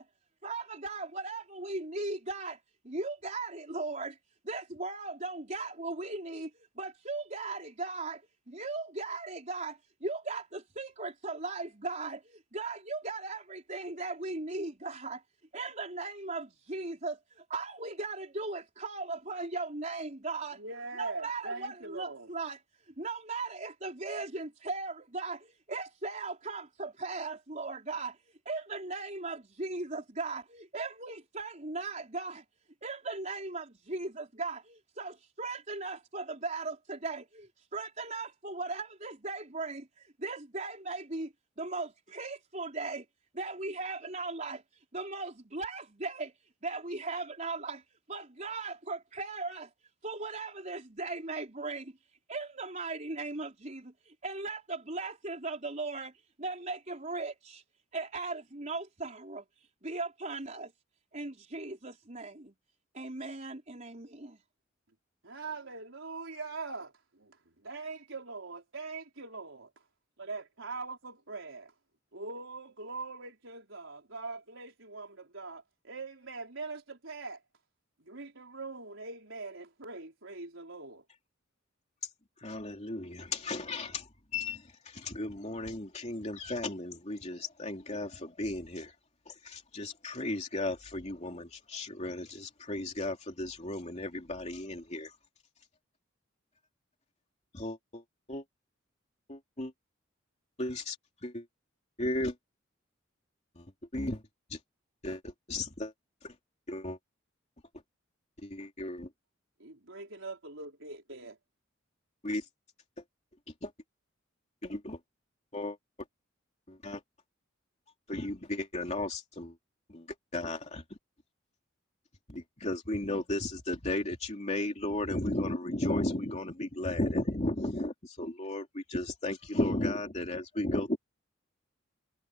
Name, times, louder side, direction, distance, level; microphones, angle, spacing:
voice 1, 0.4-2.6 2.8-4.2 4.4-8.2 8.5-15.2 15.5-20.6 21.0-22.6 22.9-28.2 28.4-32.4 32.8-43.0 43.3-44.6 44.9-46.3 46.6-47.8 48.1-49.7 50.0-51.9 52.3-56.1 56.4-57.6 57.9-59.4 59.8-60.7 61.1-62.5 62.9-64.4, right 3 dB, 40° right, 4.3 m, -38 dB
voice 2, 20.6-22.3 65.2-69.7 70.2-71.7 72.1-77.4 78.0-81.0 109.6-111.4, right 3 dB, 75° right, 4.4 m, -42 dB
voice 3, 82.4-88.9 89.3-95.1 97.5-98.4 99.3-99.7 100.6-101.0 101.2-101.5 102.0-102.3 103.6-103.7 103.9-104.2 104.5-104.6 105.0-105.9 106.2-106.3 106.7-107.0 108.4-109.1 112.2-112.4 113.6-113.7 114.6-115.0 115.5-115.8 116.7-117.0 118.1-119.6 119.9-120.1 120.3-120.8 122.3-131.0, left 1 dB, 35° left, 2.9 m, -35 dB
head